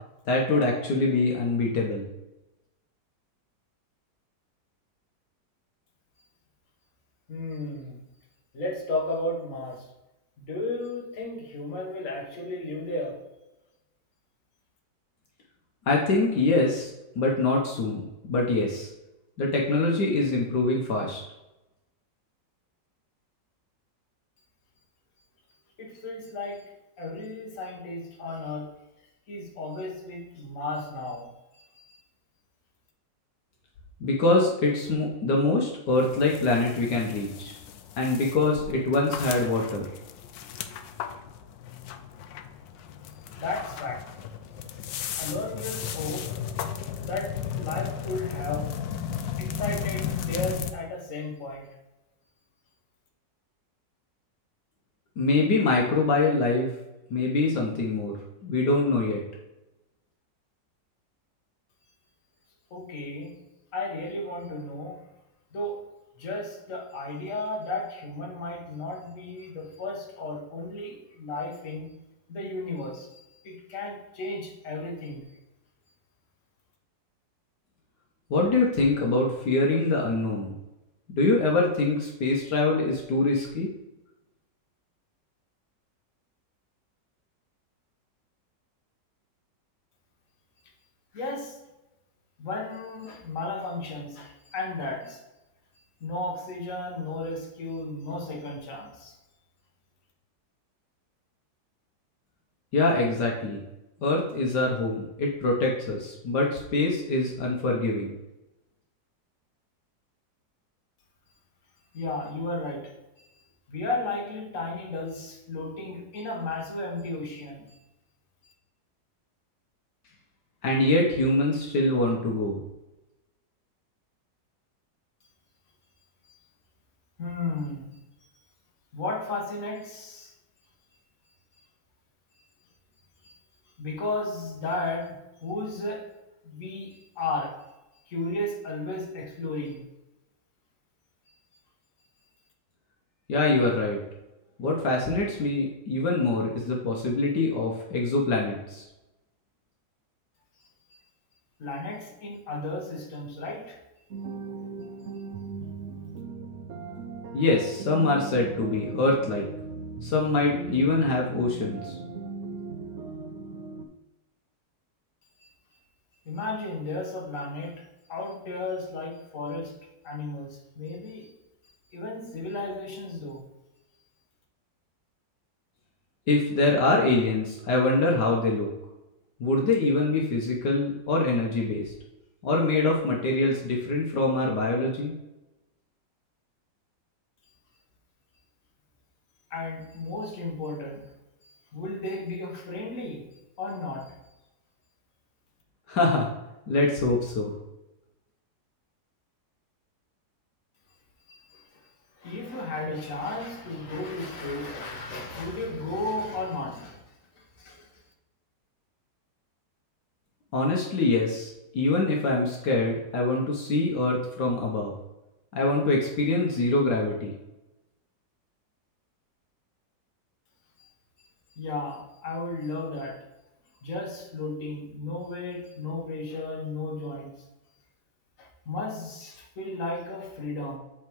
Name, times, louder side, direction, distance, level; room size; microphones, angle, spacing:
voice 1, 0.3-2.0 15.9-18.9 19.4-21.2 34.0-37.5 38.0-39.8 55.2-56.7 57.1-58.2 58.4-59.2 78.3-80.5 81.1-83.7 102.7-103.6 104.0-108.1 120.6-122.6 143.3-144.0 144.6-148.8 157.3-159.4 160.0-162.0 176.3-178.7 179.4-181.9 182.4-185.1 195.9-196.3 196.7-197.5 210.5-214.9 215.5-217.3, left 2 dB, 70° left, 1.6 m, -24 dB
voice 2, 7.3-8.0 8.5-9.9 10.4-13.2 25.8-28.7 29.3-32.0 43.3-44.1 45.2-46.3 47.0-48.8 49.4-51.7 62.7-63.4 63.7-65.1 65.5-65.8 66.2-71.9 72.3-75.4 91.1-91.6 92.4-95.2 96.0-99.2 111.9-113.3 113.7-117.8 127.2-128.0 128.9-130.3 132.3-132.4 133.2-133.4 133.6-136.1 136.4-137.7 138.1-139.8 150.9-151.0 151.6-153.8 165.4-165.5 166.2-171.3 171.9-173.5 189.5-191.1 191.4-193.3 193.6-194.2 201.3-201.9 202.2-207.0 207.4-208.0 220.8-220.9 221.5-223.3 223.8-227.3 228.4-230.8, left 2 dB, 50° left, 1.5 m, -34 dB
sound 1, 35.9-50.7, left 9 dB, 90° left, 1.3 m, -35 dB
sound 2, 154.1-163.9, right 4 dB, 65° right, 0.7 m, -38 dB
8.1 x 3.6 x 4.6 m
omnidirectional pair, 1.9 m